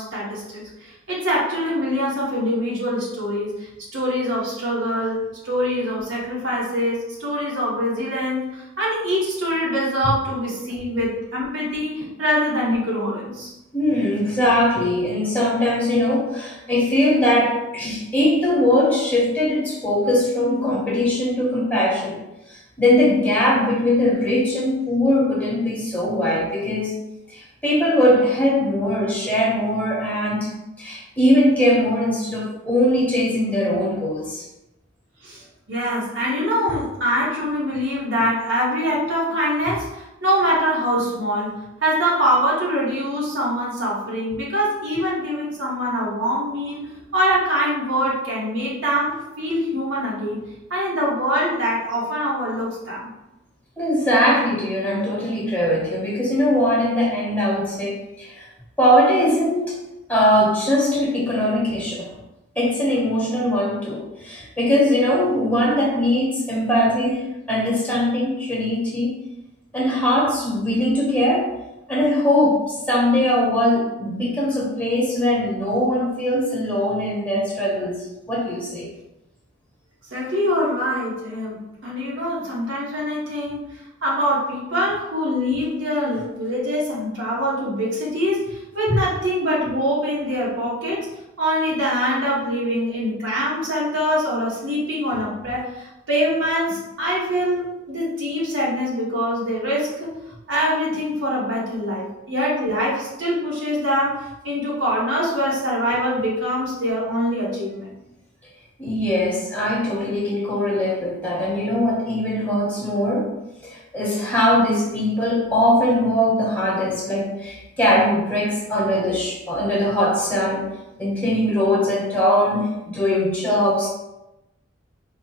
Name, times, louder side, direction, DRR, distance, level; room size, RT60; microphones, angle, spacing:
voice 1, 0.0-13.5 35.2-50.4 50.7-53.1 80.1-83.6 84.0-91.1 91.4-100.1 100.5-107.9, equal, 85° right, -5 dB, 1.4 m, -24 dB
voice 2, 13.7-22.2 22.5-27.0 27.3-30.5 30.8-34.4 53.8-58.4 58.8-59.8 60.1-62.1 62.6-69.1 69.7-71.5 71.9-78.9 108.8-113.3 113.6-120.7 121.0-123.9, left 1 dB, 10° left, -4 dB, 0.9 m, -20 dB
4.0 x 2.2 x 4.4 m, 0.94 s
head